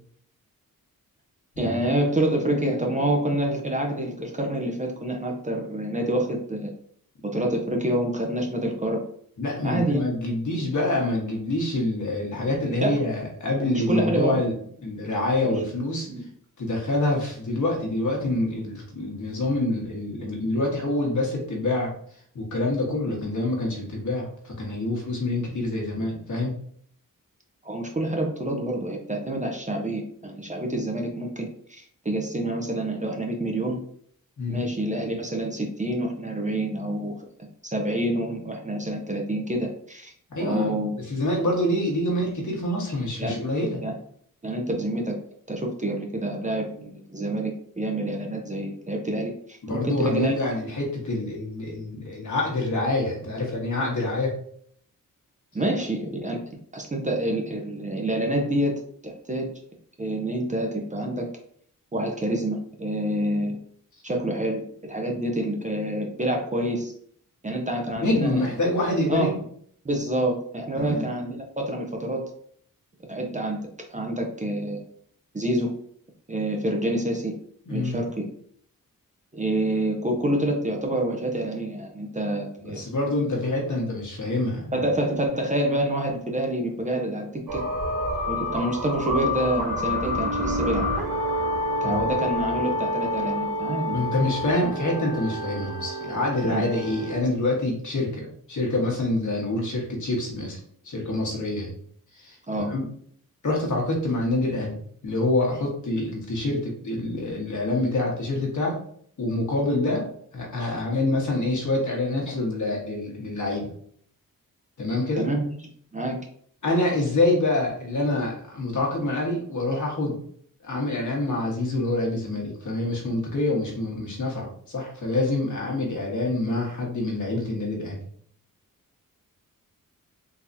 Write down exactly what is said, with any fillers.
يعني هي بطولة أفريقيا. طب ما هو كنا العقد القرن اللي فات كنا احنا أكتر نادي واخد بطولات أفريقيا وما خدناش نادي القرن. لا، ما انت عادي ما يعني. تجيبليش بقى، ما تجيبليش ال- الحاجات اللي لا، هي مش قبل كل حاجة موضوع بقى. ال- الرعاية مش والفلوس تدخلها في دلوقتي. دلوقتي ال- ال- النظام ال- ال- دلوقتي حقوق بس بتتباع والكلام ده كله، لكن زمان ما كانش بتتباع، فكان هيجيبوا فلوس منين كتير زي زمان، فاهم؟ هو مش كل حاجة بطولات برضه، هي بتعتمد على الشعبية. يعني شعبية الزمالك ممكن تقسمها مثلا لو احنا مية مليون، مم. ماشي، الأهلي مثلا ستين واحنا أربعين، أو سبعين واحنا مثلا تلاتين كده. ايوه يا عم، أو بس الزمالك برضو ليه ليه جماهير كتير في مصر، مش مش يعني قليلة. يعني يعني أنت بذمتك، أنت شفت قبل كده لاعب من الزمالك بيعمل إعلانات زي لعيبة الأهلي؟ ممكن برضو تلاقي لاعب. هنرجع لحتة ال- ال- ال- العقد الرعاية. انت عارف يعني ايه عقد رعاية؟ ماشي يعني. أصل أنت ال... ال... الإعلانات ديت تحتاج إن أنت تبقى عندك واحد كاريزما، آه، شكله حلو، الحاجات ديت ال- آه، بيلعب كويس. يعني انت كان نجم، عندنا. محتاج واحد يبقى اه، نجم. بالظبط. احنا بقى كان تمام. عندنا فترة من الفترات، عد عندك عندك آه، زيزو، آه، فرجاني ساسي، بن مم. شرقي، آه، ك- كل دولت يعتبر واجهات إعلانية. يعني انت بس برضو انت في حتة انت مش فاهمها. فت- فت- فتخيل بقى ان واحد في الاهلي بيبقى قاعد على الدكة. كان مصطفى شوبير ده من سنتين كانش لسه بيلعب، كان هو ده كان عامل له بتاع ثلاث اعلانات عادي. وانت مش فاهم في حته انت مش فاهمها. بص، عقد الرعايه ده ايه؟ انا دلوقتي شركه شركه مثلا، زي نقول شركه شيبسي مثلا، شركه مصريه اهي. اه، تمام. رحت اتعاقدت مع النادي الاهلي، اللي هو احط التيشيرت ال- الاعلان بتاع التيشيرت بتاعك، ومقابل ده ه- هعمل مثلا ايه شويه اعلانات لل- لل- للعيبه. تمام كده. تمام ماشي معاك. انا ازاي بقى اللي انا متعاقد مع الاهلي واروح اخد اعمل اعلان مع زيزو اللي هو لاعب الزمالك؟ فهي مش منطقيه ومش م... مش نافعه، صح؟ فلازم اعمل اعلان مع حد من لعيبه النادي الاهلي.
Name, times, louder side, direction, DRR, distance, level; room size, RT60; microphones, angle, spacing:
voice 1, 1.6-6.7 7.2-9.0 9.6-10.0 12.8-13.1 13.6-14.4 15.4-15.6 16.1-16.3 27.6-33.8 34.5-37.1 37.6-40.1 40.4-41.0 43.2-43.4 43.8-43.9 44.4-45.2 45.5-50.4 55.5-56.4 56.7-58.7 59.0-59.5 60.0-61.3 61.9-63.6 64.0-66.9 67.4-68.4 69.1-69.3 69.8-72.3 73.1-73.6 73.9-74.8 75.3-75.7 76.3-77.3 77.7-78.2 79.3-82.8 84.7-87.6 88.3-90.9 91.8-94.3 96.4-96.6 102.5-102.7 115.2-115.5 115.9-116.2, right 1 dB, 20° right, 1 dB, 0.5 m, -27 dB
voice 2, 9.4-14.5 14.8-16.1 16.6-21.9 22.3-26.6 34.4-34.6 40.3-43.8 49.6-54.3 67.9-69.3 70.7-71.1 77.7-78.0 82.6-84.7 91.8-92.0 93.9-101.7 102.1-102.8 103.4-108.8 109.2-113.7 114.8-115.3 116.6-120.2 120.6-128.0, left 2 dB, 55° left, -2 dB, 1.2 m, -26 dB
sound 1, 87.5-97.2, left 1 dB, 85° right, 1.0 m, -28 dB
3.9 x 2.8 x 2.6 m, 0.62 s
wide cardioid pair, 90°, 35 cm